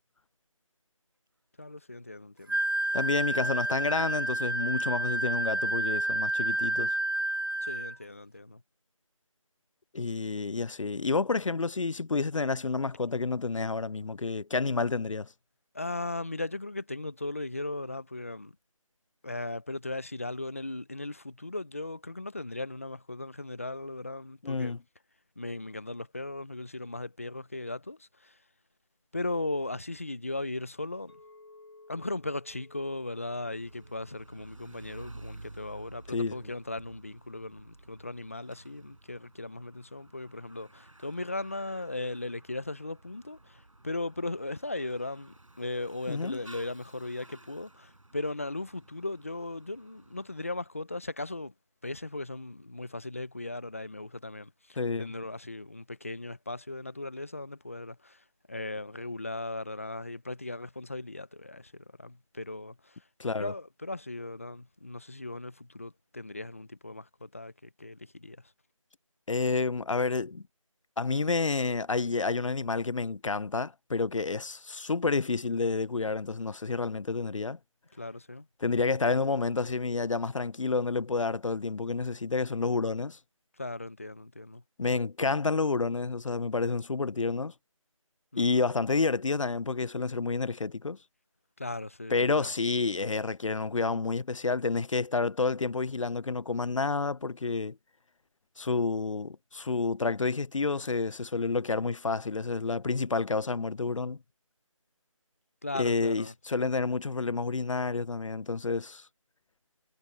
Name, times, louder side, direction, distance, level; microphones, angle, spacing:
voice 1, 1.6-2.6 7.6-8.6 15.7-18.6 19.2-24.8 25.4-28.5 29.1-31.2 31.9-51.5 51.8-63.1 63.3-68.5 77.9-78.5 83.5-84.6 88.3-88.4 91.6-92.5 105.6-106.3, left 2 dB, 25° left, 1.0 m, -37 dB
Wind instrument woodwind instrument, 2.5-8.0, right 1 dB, 40° right, 0.4 m, -29 dB
voice 2, 2.9-6.9 9.9-15.3 24.4-24.8 36.1-36.3 46.1-46.4 54.8-55.1 63.2-63.5 69.3-70.4 71.0-77.6 78.6-83.2 84.8-87.5 88.3-91.0 92.1-97.8 98.6-104.2 105.7-109.0, left 4 dB, 65° left, 0.5 m, -29 dB
Chink clink, 31.1-35.3, left 2 dB, 50° left, 7.8 m, -58 dB
Bicycle / Mechanisms, 33.1-50.7, right 2 dB, 70° right, 6.6 m, -53 dB
figure-of-eight pair, 175°, 18 cm